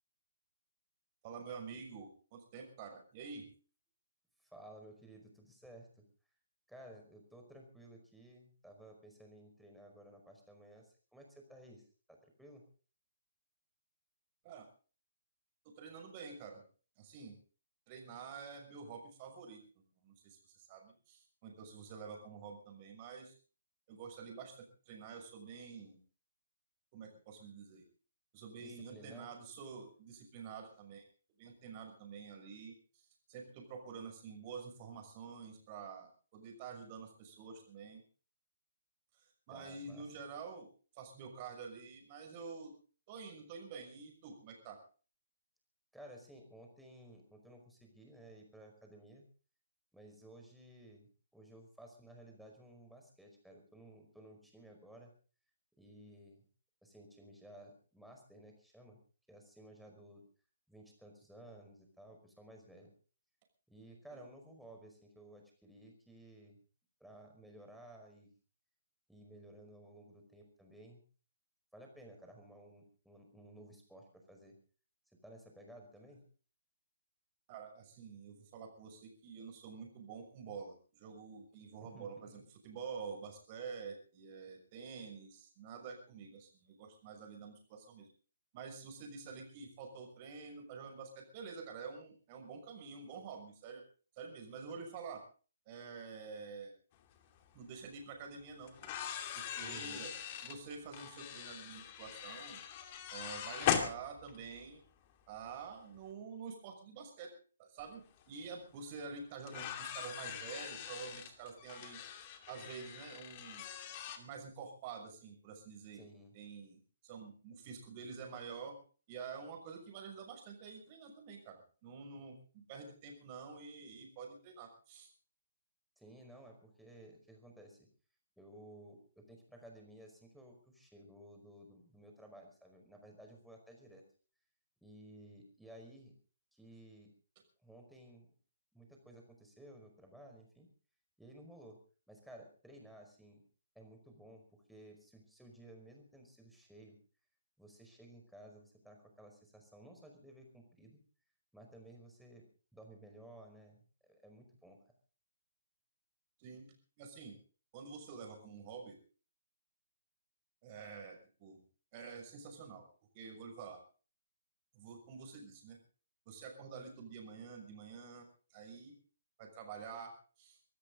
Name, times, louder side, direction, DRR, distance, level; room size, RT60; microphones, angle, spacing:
voice 1, 1.2-3.5 14.4-14.7 15.6-16.6 17.0-17.3 17.9-20.4 20.7-23.3 23.9-26.0 26.9-27.8 28.3-31.0 31.4-38.0 39.5-40.7 40.9-42.7 43.1-44.8 64.1-64.2 77.5-88.1 88.5-93.8 94.2-95.2 95.7-96.7 97.5-98.9 99.3-100.1 100.4-102.6 103.1-104.8 105.3-107.3 107.6-112.0 112.5-113.6 114.2-116.1 116.3-118.8 119.1-125.1 156.4-157.3 157.7-159.0 160.6-161.6 161.9-162.9 163.1-163.8 164.7-165.8 166.3-169.0 169.4-170.6, right 5 dB, 30° right, 3 dB, 6.2 m, -48 dB
voice 2, 4.4-6.0 6.7-12.6 28.6-29.3 39.5-40.0 45.9-49.2 49.9-55.1 55.8-56.4 56.8-59.0 59.3-60.2 60.7-62.9 63.7-66.6 67.0-68.3 69.1-71.0 71.7-74.5 75.2-76.2 81.8-82.2 99.6-100.1 115.9-116.3 126.0-127.9 128.4-134.0 134.8-136.1 136.5-137.1 137.6-138.3 138.7-140.7 141.2-141.8 142.1-143.4 143.7-147.0 147.6-151.0 151.5-152.4 152.7-154.8, right 1 dB, ahead, 1 dB, 5.1 m, -56 dB
Sample Screen Doors, 97.4-97.5 98.7-104.7 105.9-106.0 107.8-107.9 108.2-108.3 109.5-114.2, left 9 dB, 30° left, 2.5 m, -40 dB
24.5 x 13.5 x 4.0 m, 0.39 s
figure-of-eight pair, 135°, 0 cm